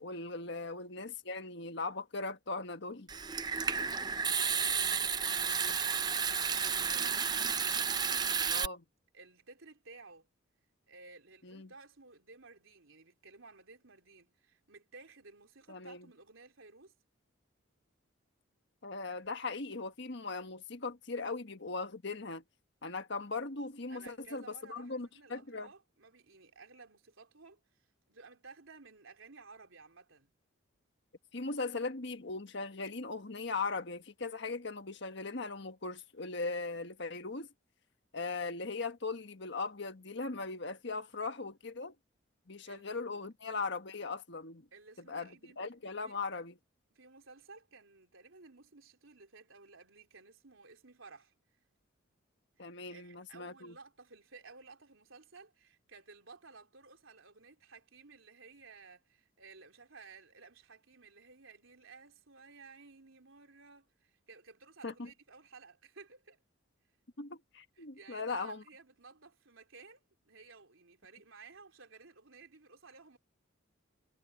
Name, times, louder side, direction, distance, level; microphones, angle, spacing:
voice 1, 0.0-3.1 8.5-8.8 11.4-11.7 15.7-16.1 18.8-22.4 22.8-25.7 31.3-37.5 38.1-41.9 42.5-44.7 45.1-46.6 52.6-53.7 64.8-65.1 67.2-68.6, left 3 dB, 60° left, 1.5 m, -39 dB
Water tap faucet / Sink (filling or washing) / Trickle dribble, 3.1-8.7, right 6 dB, 20° right, 0.7 m, -32 dB
voice 2, 3.3-8.7 9.1-10.3 10.9-17.0 23.9-30.3 42.6-43.2 44.7-45.6 46.0-46.2 46.9-51.3 52.6-66.4 67.8-73.2, right 4 dB, 80° right, 3.4 m, -56 dB
head